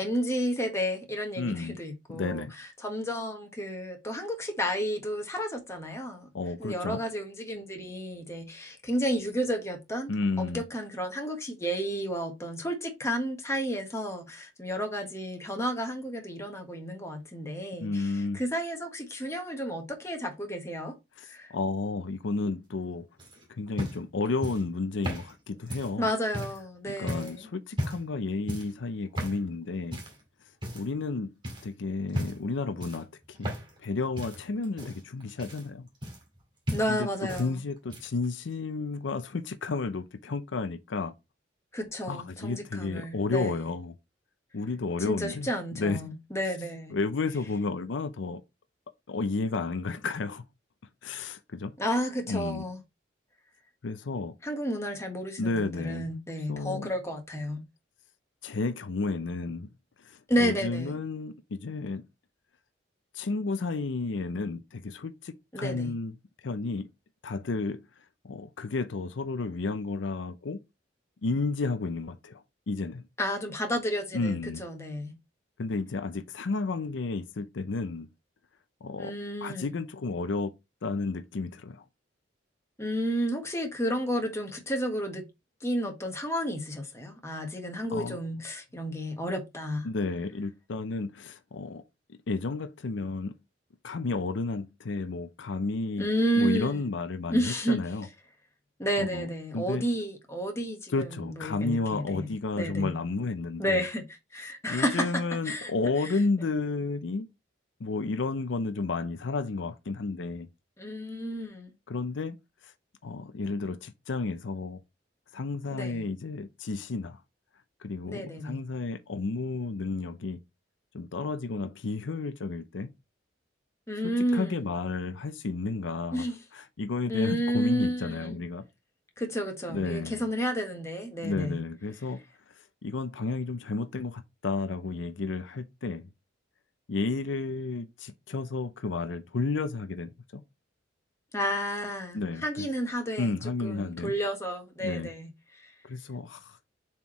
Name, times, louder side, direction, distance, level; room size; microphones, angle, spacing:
voice 1, 0.0-6.3 6.6-20.9 21.2-21.5 26.0-27.5 36.7-37.6 41.7-43.7 45.0-46.9 51.8-52.8 54.4-57.6 60.3-60.9 65.5-65.9 73.2-75.1 79.0-79.7 82.8-85.2 85.6-89.9 96.0-96.8 97.3-97.8 98.8-102.9 103.6-104.0 104.3-105.7 106.0-106.1 110.8-111.7 115.7-116.0 118.1-118.6 123.9-124.6 126.1-126.4 127.1-128.3 129.2-131.6 141.3-143.3 143.6-145.7, equal, 15° left, 1.4 m, -31 dB
voice 2, 1.4-1.8 2.1-2.5 6.3-7.0 10.1-10.6 17.8-18.4 21.2-23.1 23.5-26.1 26.9-30.0 30.7-31.3 31.6-33.5 33.8-35.9 36.9-37.1 37.3-41.1 42.1-43.9 44.5-45.5 45.7-46.0 46.9-48.4 49.1-50.4 51.0-51.8 52.3-52.7 53.8-54.4 55.4-56.1 56.5-56.9 58.4-59.7 60.0-62.0 63.1-66.1 66.4-66.9 67.2-67.8 68.2-70.6 71.2-73.0 74.1-74.6 75.6-78.1 78.8-79.1 79.4-80.5 80.8-81.8 87.9-88.2 89.8-91.8 92.1-93.4 93.8-96.1 96.4-98.1 99.0-99.3 99.5-99.8 100.9-103.9 104.7-107.3 107.8-110.5 111.9-112.4 112.6-112.7 113.0-114.8 115.3-117.2 117.8-120.4 120.9-122.9 124.0-126.2 126.5-128.6 129.7-130.3 131.2-132.2 132.5-136.1 136.9-140.4 142.1-142.7 143.2-144.1 144.8-145.1 145.8-146.7, left 3 dB, 75° left, 0.5 m, -32 dB
sound 1, 23.2-26.6 27.1-27.4 27.7-28.1 28.5-28.8 29.2-29.5 29.9-30.2 30.6-31.1 31.4-31.7 32.1-32.5 32.8-33.9 34.2-36.4 36.7-37.5 37.8-38.3 39.2-39.3, equal, 25° right, 2.1 m, -36 dB
7.0 x 4.5 x 3.1 m
head